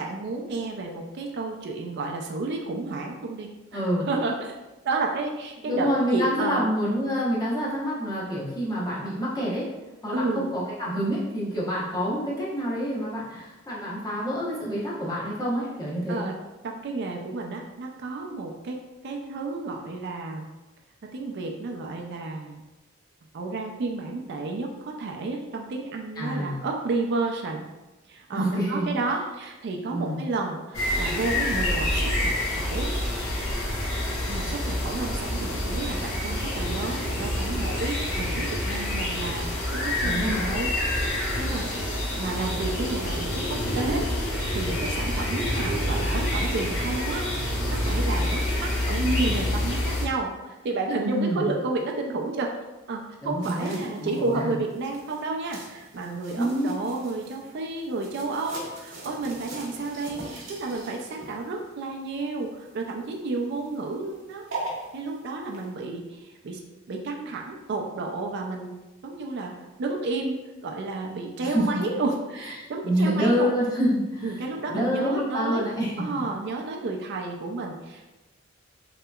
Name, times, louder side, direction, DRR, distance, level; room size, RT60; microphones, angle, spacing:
voice 1, 0.0-4.6 4.8-6.7 10.1-10.5 16.1-16.4 16.6-20.5 21.1-22.6 23.3-27.7 28.1-32.9 34.3-52.5 52.9-64.5 64.9-66.6 66.9-68.8 69.0-69.5 69.8-73.5 74.2-75.7 76.0-78.1, right 3 dB, 60° right, 1 dB, 0.4 m, -31 dB
voice 2, 3.7-4.1 5.6-9.7 10.0-16.3 26.2-26.6 28.3-28.9 29.9-30.2 40.0-40.4 51.0-51.5 53.2-54.6 56.3-56.7 71.4-71.8 72.6-74.3 74.7-76.2, equal, 20° left, -6 dB, 0.8 m, -27 dB
sound 1, 30.7-50.0, left 1 dB, 85° left, 0.8 m, -27 dB
sound 2, 53.4-65.7, right 2 dB, 85° right, 0.8 m, -42 dB
3.2 x 2.8 x 2.3 m, 1.1 s
head